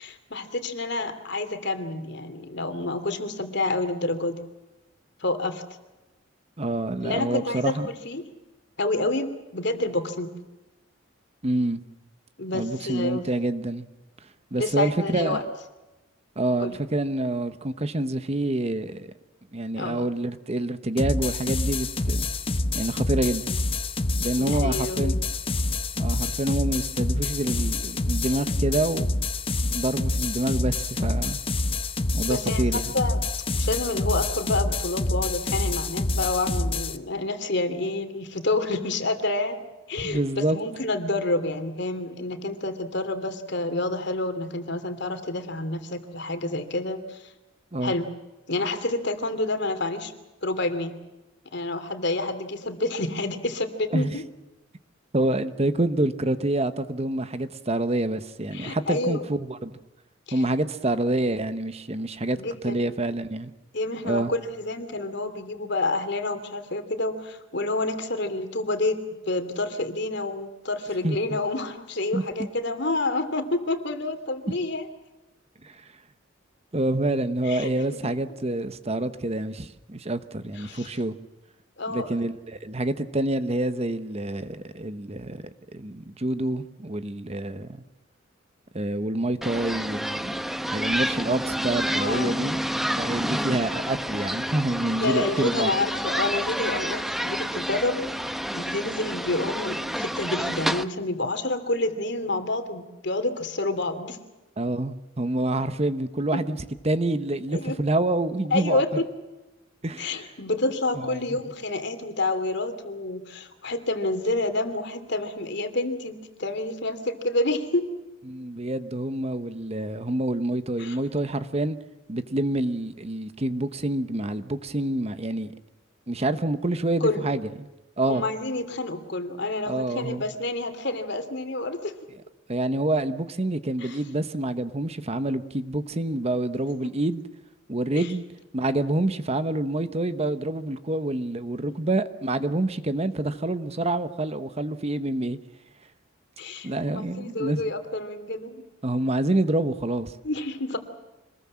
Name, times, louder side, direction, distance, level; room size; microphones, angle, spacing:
voice 1, 0.0-4.4 5.2-5.6 7.0-8.2 8.8-10.3 12.4-13.2 14.6-15.4 16.6-16.8 19.8-20.0 24.4-25.2 32.3-33.2 33.5-39.6 39.9-47.3 47.8-48.1 48.5-50.1 50.4-50.9 51.5-54.2 58.5-59.2 60.3-60.4 62.4-62.8 63.7-69.0 69.3-74.9 77.5-77.7 80.6-80.9 81.8-82.2 92.0-92.4 95.0-104.2 106.3-106.4 107.5-107.8 108.5-109.0 110.0-117.9 120.8-121.0 127.0-127.3 128.1-131.9 133.8-134.0 138.0-138.1 141.7-141.8 146.4-148.6 150.2-150.8, left 2 dB, 60° left, 2.7 m, -28 dB
voice 2, 6.6-7.9 11.4-11.8 12.5-13.9 14.5-15.4 16.4-19.1 19.5-22.3 22.7-23.5 24.2-25.2 26.0-29.1 29.7-31.4 32.1-32.9 40.0-40.6 47.7-47.9 53.9-54.1 55.1-59.8 60.3-62.4 62.6-63.5 64.0-64.3 71.0-71.2 72.1-72.5 74.5-74.6 75.6-75.9 76.7-81.2 81.9-87.8 88.7-90.3 90.7-92.6 93.0-95.7 104.6-106.6 106.8-108.8 109.8-110.2 110.9-111.4 118.3-121.8 122.1-125.5 126.1-127.5 128.0-128.2 129.7-130.3 132.5-137.2 137.7-138.2 138.5-145.4 146.6-147.6 148.8-150.1, right 2 dB, 30° right, 1.0 m, -27 dB
sound 1, 21.0-37.0, left 2 dB, 30° left, 1.0 m, -27 dB
sound 2, 89.4-100.8, equal, ahead, 0.8 m, -29 dB
25.5 x 20.5 x 7.5 m
head